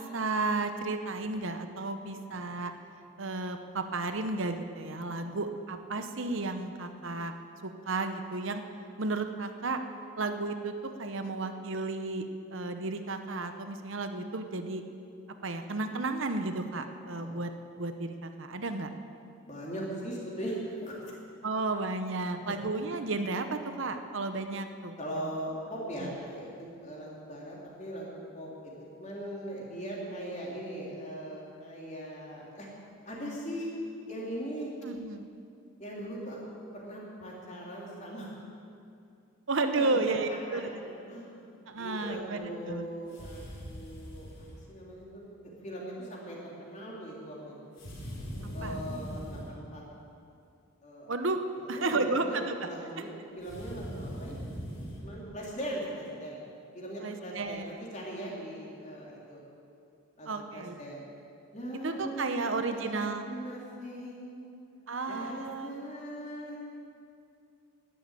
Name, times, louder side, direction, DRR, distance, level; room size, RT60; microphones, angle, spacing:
voice 1, 0.0-2.7 3.2-7.3 7.6-8.6 9.0-9.8 10.2-12.3 12.5-14.8 15.4-17.5 17.8-18.9 21.4-24.9 26.0-26.1 34.8-35.2 39.5-40.8 41.7-42.8 48.6-48.8 51.1-51.4 51.7-52.5 57.0-57.7 60.3-60.8 61.8-63.3 64.9-65.7, right 3 dB, 60° right, 7 dB, 0.8 m, -33 dB
voice 2, 19.5-21.0 25.0-32.7 33.0-33.7 34.1-34.7 35.8-36.4 36.7-38.3 39.7-40.0 40.3-41.4 41.7-47.7 48.5-49.8 50.8-51.1 51.5-52.4 52.7-54.4 55.0-56.4 56.7-59.4 60.2-61.1 61.5-64.4 65.1-66.6, right 1 dB, 35° left, -4 dB, 3.2 m, -40 dB
sound 1, 43.1-44.6 47.8-49.6 53.4-55.0, equal, 60° left, 3.6 m, -40 dB
12.0 x 11.0 x 9.0 m, 2.5 s
head